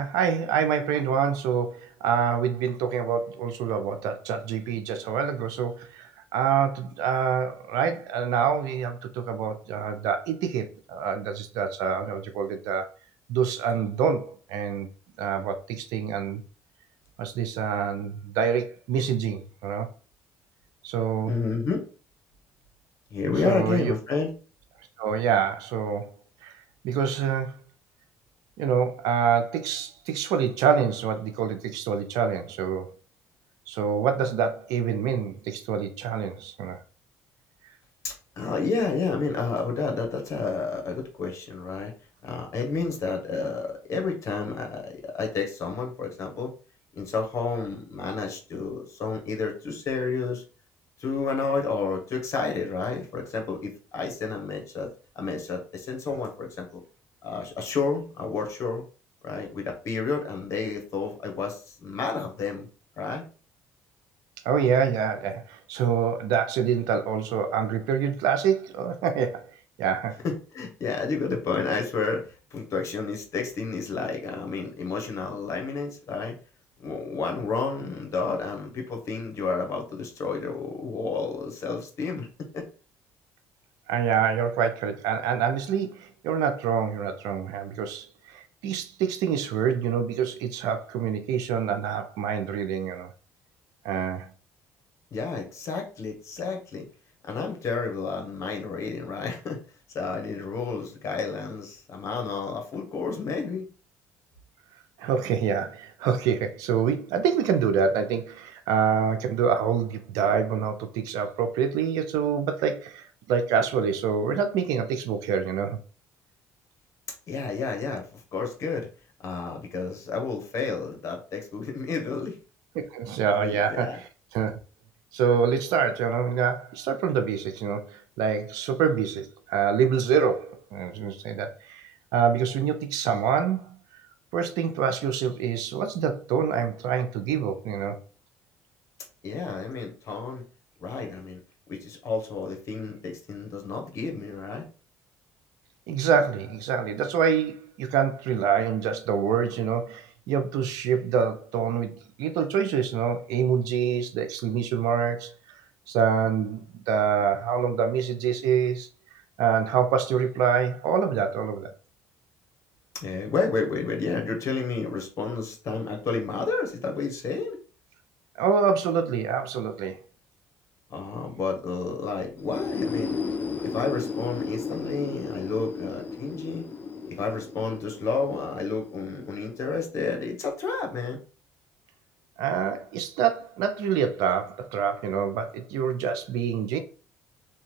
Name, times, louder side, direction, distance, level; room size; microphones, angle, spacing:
voice 1, 0.0-12.9 13.3-14.9 15.2-16.4 17.2-19.9 20.8-21.3 23.4-23.9 25.0-26.2 26.4-26.5 26.8-27.6 28.6-32.9 33.7-36.8 64.4-69.4 69.8-70.2 83.9-93.1 93.8-94.3 105.0-115.8 122.9-124.6 125.1-133.8 134.3-138.0 145.9-155.3 155.9-158.9 159.4-161.7 168.4-170.0 182.4-186.8, right 7 dB, 80° right, 0.4 m, -26 dB
voice 2, 21.3-21.8 23.1-24.3 38.0-41.9 42.2-46.5 47.0-50.4 51.0-54.9 55.1-56.8 57.2-58.8 59.2-62.7 63.0-63.2 70.2-76.3 76.8-82.3 82.5-82.7 95.1-96.8 97.3-99.6 99.9-103.6 117.3-118.1 118.3-118.9 119.2-122.4 123.3-124.0 139.2-140.4 140.8-141.4 141.7-144.7 163.0-167.6 170.9-173.1 173.6-176.7 177.1-181.2, left 4 dB, 55° left, 1.0 m, -30 dB
sound 1, 172.4-180.0, left 5 dB, 30° left, 0.3 m, -34 dB
2.8 x 2.2 x 3.1 m
supercardioid pair, 80°, 6 cm